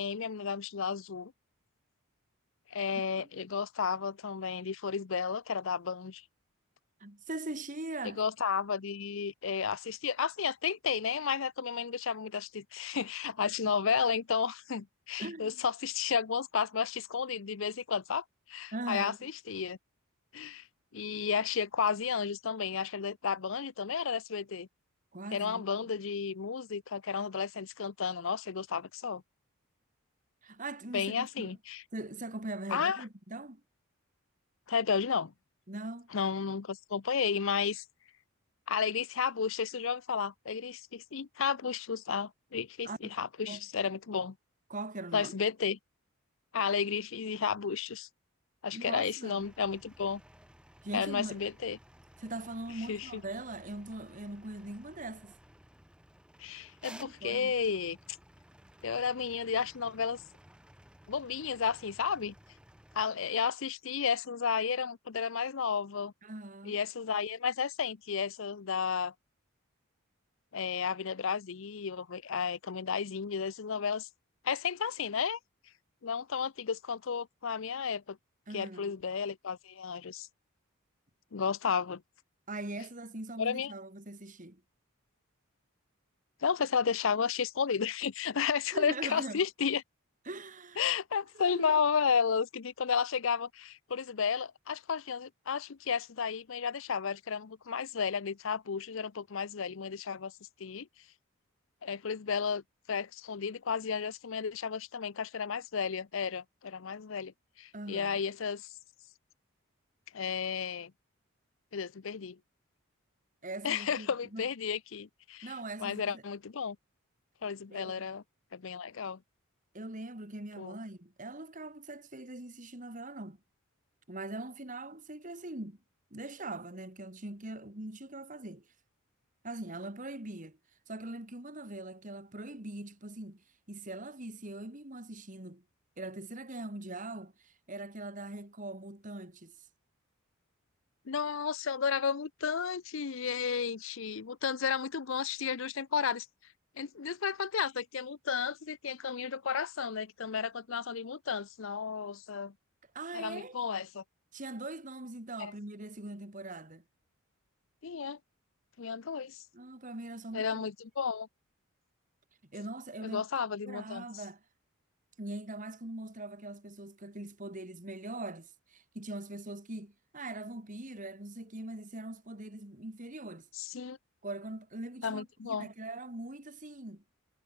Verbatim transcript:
a menina da mochila azul. É, eu gostava também de Flores Bela, que era da Band. Você Eu assistia? gostava de é, assistir. Assim, eu tentei, né? Mas é, também minha mãe não deixava muito assistir, assistir novela, então eu só assistia algumas partes, mas assistia escondido de vez em quando, sabe? Aí eu Aham. assistia. E achei Quase Anjos também. Acho que era da da Band também, era da S B T. Que era uma Quase. banda de música, que eram adolescentes cantando. Nossa, eu gostava que só. Ah, você, Bem assim. você você acompanhava Ah, Rebelde, então? Rebelde não. Não. Não, nunca acompanhei, mas Alegria e Rabuxos, isso eu já ouvi falar. Alegria e Rabuxos, ah, Alegria Ah, e qual, Rabuxos, era muito bom. qual que era o Da nome? S B T. Alegria e Rabuxos. Acho que era esse Nossa, nome, é muito bom. Era gente, eu no S B não- T. você tá falando um monte de novela, eu não tô, eu não conheço nenhuma dessas. É Então, porque eu era menina e acho novelas bobinhas, assim, sabe? A- Eu assisti essas aí era, quando era mais nova. E aham. essas aí é mais recente. Essas da é, Avenida Brasil, é, Caminho das Índias, essas novelas recentes assim, né? Não tão antigas quanto na minha época, que era Flores Aham. Bela e Quase Anjos. Gostava. Aí essas assim sua mãe Agora minha. deixava você assistir. Não sei se ela deixava, eu achei escondida. Mas eu lembro que eu assistia essas novelas, que de- quando ela chegava, Flores Bela, acho que, Quase Anjos- acho que essas aí mãe já deixava, acho que era um pouco mais velha, a Gretchen Arbustos era um pouco mais velha, mãe deixava assistir. É, Flores Bela foi escondida e Quase Anjos que mãe deixava assistir também, que acho que era mais velha, era, era mais velha. E Aham. aí essas. É... Meu Deus, me perdi. Essas Eu assim. me perdi aqui. Não, essas. Mas era muito bom. Flores Bela Eu, era, é bem legal. eu lembro que a minha Pô. mãe, ela não ficava muito satisfeita de assistir novela, não. Mas ela no final sempre assim, deixava, né? Porque eu não tinha o que, não tinha o que ela fazer. Assim, ela proibia. Só que eu lembro que uma novela que ela proibia, tipo assim, e se ela visse eu e minha irmã assistindo, era a Terceira Guerra Mundial, era aquela da Record, Mutantes. Nossa, eu adorava Mutantes, gente. Mutantes era muito bom assistir as duas temporadas. Deus para fantasma, que tinha Mutantes e tinha Caminhos do Coração, né? Que também era a continuação de Mutantes. Nossa, Ah, era muito é? bom essa. Tinha dois nomes, então, a primeira e a segunda temporada. Tinha, tinha dois. Ah, pra mim era só Era Mutantes. muito bom. Eu, nossa, eu Eu lembro que eu gostava de Mutantes. adorava. E ainda mais quando mostrava aquelas pessoas com aqueles poderes melhores, que tinham as pessoas que, ah, era vampiro, era não sei o quê, mas esses eram os poderes inferiores. Sim, Agora, quando, eu lembro que tá tinha uma muito bom. menina que ela era muito assim.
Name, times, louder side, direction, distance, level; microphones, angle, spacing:
voice 1, 0.0-1.3 2.7-6.2 8.0-19.8 20.3-20.6 20.9-24.7 25.3-29.2 30.9-31.8 32.7-33.0 34.7-35.3 36.1-37.8 38.7-44.3 45.1-45.8 46.5-48.1 48.6-50.2 50.9-51.8 52.9-53.2 56.4-58.0 58.8-60.2 61.1-62.3 62.9-66.1 66.7-69.1 70.5-74.1 74.4-75.4 76.0-78.2 78.5-80.3 81.3-82.0 83.4-83.7 86.4-89.8 90.8-100.3 100.6-100.9 101.8-102.6 102.9-107.3 107.6-108.7 110.1-110.9 111.7-112.4 113.6-115.5 115.8-116.8 117.4-118.2 118.5-119.2 120.6-120.8 141.1-146.3 146.8-152.5 153.1-154.0 155.4-155.5 157.8-158.2 158.8-159.4 160.3-161.3 163.0-164.0 173.5-174.0 175.0-175.7, left 6 dB, 60° left, 0.6 m, -32 dB
voice 2, 7.0-8.2 15.2-15.5 18.7-19.2 25.1-25.7 30.4-31.5 31.9-33.6 35.7-36.1 42.8-43.0 43.4-43.6 44.7-45.3 48.7-49.4 50.8-51.4 52.2-55.3 56.9-57.5 66.2-66.8 78.5-79.0 82.5-84.6 88.7-89.4 90.2-90.8 91.3-91.7 107.7-108.2 113.4-114.5 115.4-116.2 117.7-118.1 119.7-123.4 124.1-125.8 126.1-128.6 129.4-130.6 130.9-133.4 133.7-135.6 136.0-139.6 152.9-153.6 154.3-156.8 159.5-160.7 162.5-163.2 163.6-164.4 165.2-173.5 174.2-177.0, right 2 dB, 35° right, 3.1 m, -41 dB
sound 1, 49.4-63.1, right 1 dB, 5° right, 6.6 m, -57 dB
head